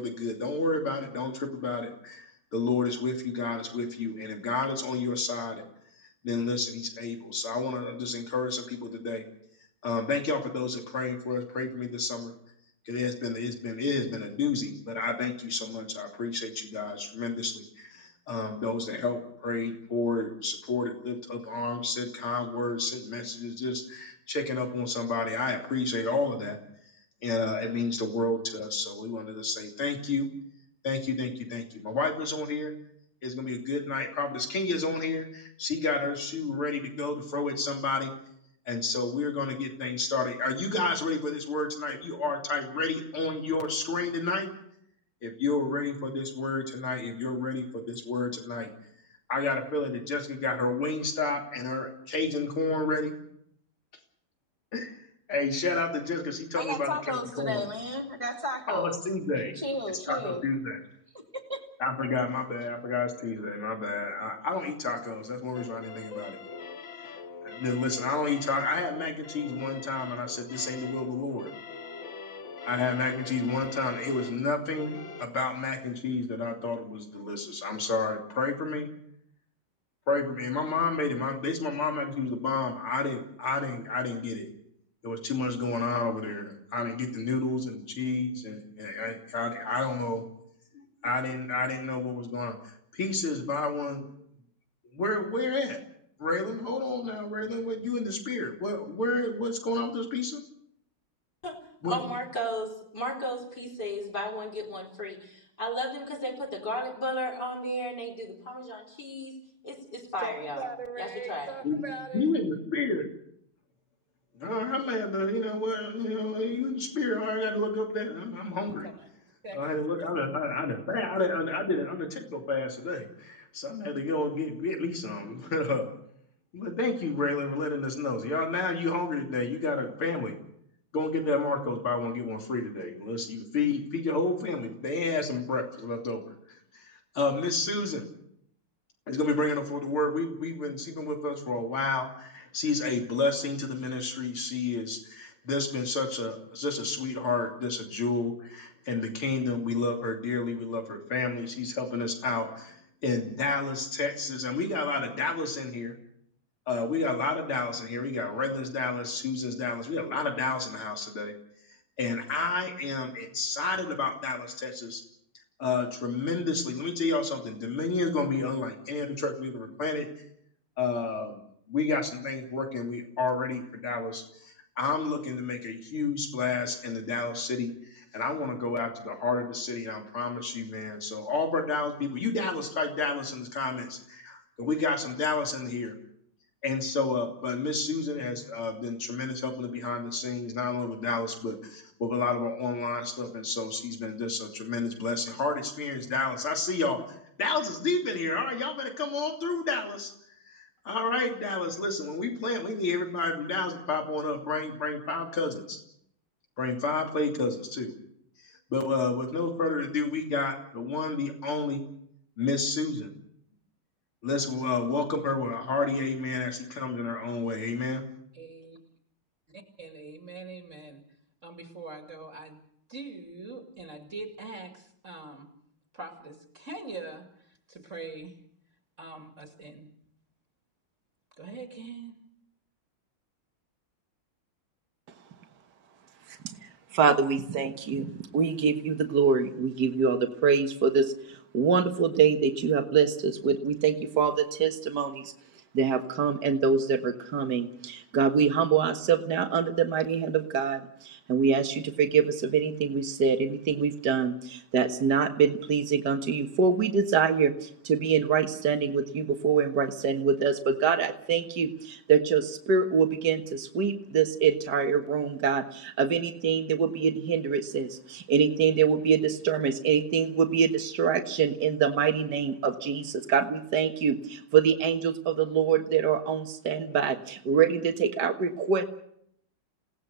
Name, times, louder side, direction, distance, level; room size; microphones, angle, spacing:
voice 1, 0.0-5.6 6.2-9.2 9.8-12.3 12.9-26.6 27.2-30.3 30.8-32.7 33.2-38.1 38.7-44.5 45.2-48.7 49.3-53.2 54.7-57.7 58.7-59.6 60.1-60.8 61.8-66.4 67.4-71.5 72.6-78.9 80.1-84.5 85.0-90.3 90.7-94.1 94.9-95.8 96.2-100.4 101.8-102.0 111.6-111.8 112.1-113.1 114.4-118.9 119.5-125.9 126.5-130.4 130.9-136.3 136.7-138.1 139.1-155.9 156.7-161.3 162.0-165.0 165.6-170.2 170.8-171.4 171.7-185.9 186.6-200.1 200.5-205.8 206.6-208.0 208.4-211.8 212.4-213.1 214.2-218.1, left 3 dB, 85° left, 3.9 m, -30 dB
voice 2, 56.6-59.0 59.6-60.4 61.3-61.6, left 1 dB, 15° right, 2.4 m, -33 dB
sound 1, 65.5-75.3, left 5 dB, 65° left, 2.1 m, -43 dB
voice 3, 101.4-109.3 109.6-110.7 111.0-111.5, equal, 50° left, 4.7 m, -34 dB
voice 4, 110.2-112.3 118.4-119.1 119.4-120.2 120.9-121.1 218.3-218.8 219.8-221.0 221.4-222.6 222.9-225.5 225.9-228.4 229.0-229.9 231.4-232.2, right 3 dB, 35° right, 2.6 m, -42 dB
voice 5, 236.9-241.1 241.5-245.3 245.7-278.8, right 6 dB, 55° right, 1.9 m, -25 dB
28.5 x 17.5 x 6.8 m
omnidirectional pair, 2.3 m